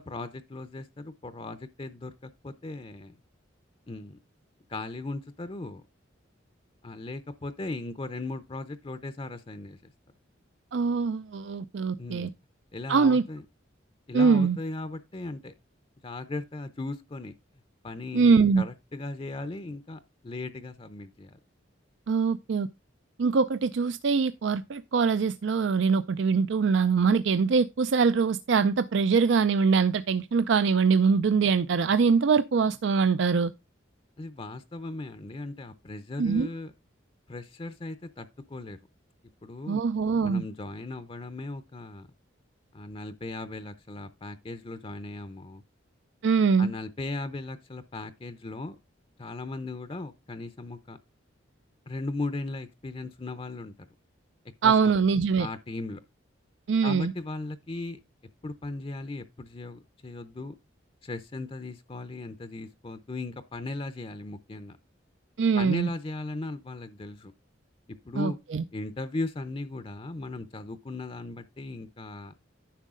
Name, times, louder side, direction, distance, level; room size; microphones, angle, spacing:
voice 1, 0.0-3.2 3.9-4.2 4.7-5.8 6.8-9.9 12.0-12.3 12.7-13.4 14.1-15.5 16.0-17.3 17.8-21.4 34.2-36.7 37.3-38.8 39.4-39.8 40.2-42.1 42.7-45.6 46.6-48.8 49.2-51.0 51.9-53.9 54.6-54.9 55.4-56.0 56.8-58.0 58.4-60.5 61.0-64.8 65.5-67.3 68.0-68.4 68.7-72.4, left 2 dB, 30° left, 0.6 m, -37 dB
voice 2, 10.7-12.3 12.9-13.2 14.1-14.6 18.1-18.6 22.1-22.7 23.2-33.5 36.2-36.5 39.7-40.4 46.2-46.7 54.6-55.5 56.7-57.1 65.4-65.9 68.1-68.6, right 5 dB, 65° right, 0.4 m, -23 dB
10.0 x 6.3 x 3.7 m
head